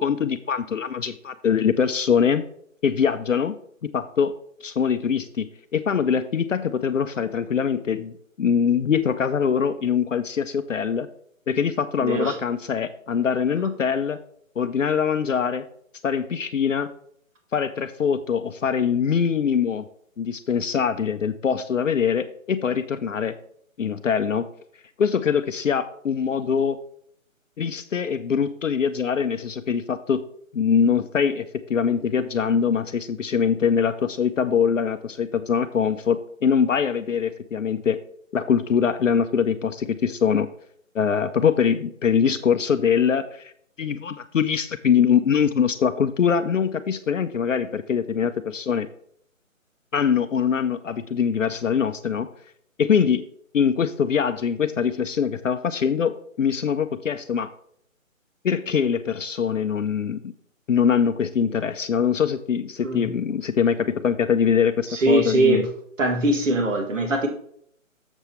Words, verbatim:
conto di quanto la maggior parte delle persone che viaggiano di fatto sono dei turisti e fanno delle attività che potrebbero fare tranquillamente mh, dietro casa loro in un qualsiasi hotel, perché di fatto la loro Vero. vacanza è andare nell'hotel, ordinare da mangiare, stare in piscina, fare tre foto o fare il minimo indispensabile del posto da vedere e poi ritornare in hotel, no? Questo credo che sia un modo triste e brutto di viaggiare, nel senso che di fatto non stai effettivamente viaggiando, ma sei semplicemente nella tua solita bolla, nella tua solita zona comfort e non vai a vedere effettivamente la cultura e la natura dei posti che ci sono, eh, proprio per il, per il discorso del vivo da turista, quindi non, non conosco la cultura, non capisco neanche magari perché determinate persone hanno o non hanno abitudini diverse dalle nostre, no? E quindi in questo viaggio, in questa riflessione che stavo facendo, mi sono proprio chiesto, ma perché le persone non, non hanno questi interessi? No? Non so se ti, se, ti, se ti è mai capitato anche a te di vedere questa sì, cosa. Sì, sì, di... tantissime volte, ma infatti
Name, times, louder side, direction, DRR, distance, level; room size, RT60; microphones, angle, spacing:
voice 1, 0.0-2.4 2.8-3.5 3.8-4.3 4.6-8.1 8.4-11.1 11.5-14.2 14.6-15.7 16.0-16.9 17.5-19.9 20.2-23.3 23.8-24.5 25.0-26.8 27.6-30.2 30.5-38.0 38.3-40.5 40.9-43.5 43.8-48.9 49.9-52.3 52.8-53.2 53.5-57.5 58.4-60.3 60.7-65.6, left 7 dB, 65° left, 9 dB, 0.6 m, -23 dB
voice 2, 12.0-12.4 62.8-63.1 64.9-65.7 66.0-67.3, right 2 dB, 65° right, 3 dB, 1.8 m, -22 dB
7.0 x 5.6 x 4.2 m, 0.66 s
figure-of-eight pair, 155°, 41 cm